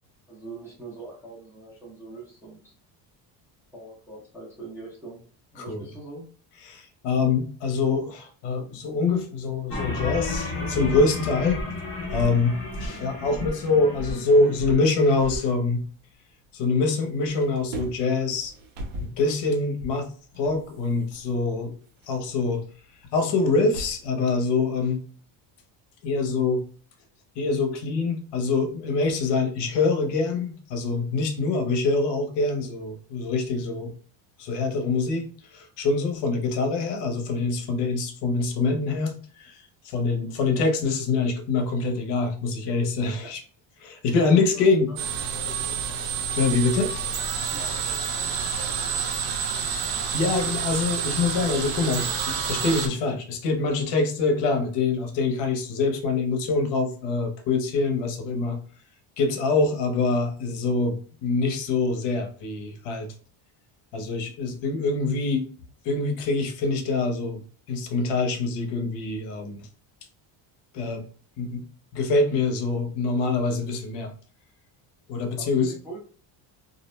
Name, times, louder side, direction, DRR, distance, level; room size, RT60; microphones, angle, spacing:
voice 1, 0.3-2.7 3.7-5.2 5.5-6.3 43.2-43.4 44.3-45.0 45.3-45.8 47.5-49.0 75.4-76.0, right 2 dB, 5° right, -8 dB, 0.7 m, -43 dB
voice 2, 6.6-11.6 12.1-15.8 16.5-18.5 19.0-20.1 20.3-21.7 22.1-22.6 23.1-25.0 26.0-26.6 27.4-33.9 34.4-43.4 43.8-44.9 46.4-46.9 50.1-58.6 59.2-63.1 63.9-65.5 65.8-69.7 70.7-71.1 71.4-71.6 71.9-74.1 75.1-75.7, left 3 dB, 65° left, 5 dB, 0.8 m, -25 dB
sound 1, 9.7-15.4, left 2 dB, 30° left, 0.7 m, -32 dB
sound 2, 15.4-16.8 17.1-24.1, right 1 dB, 80° right, 0.8 m, -41 dB
sound 3, 45.0-52.9, right 6 dB, 50° right, 0.6 m, -29 dB
2.5 x 2.0 x 3.0 m, 0.42 s
cardioid pair, 165°, 46 cm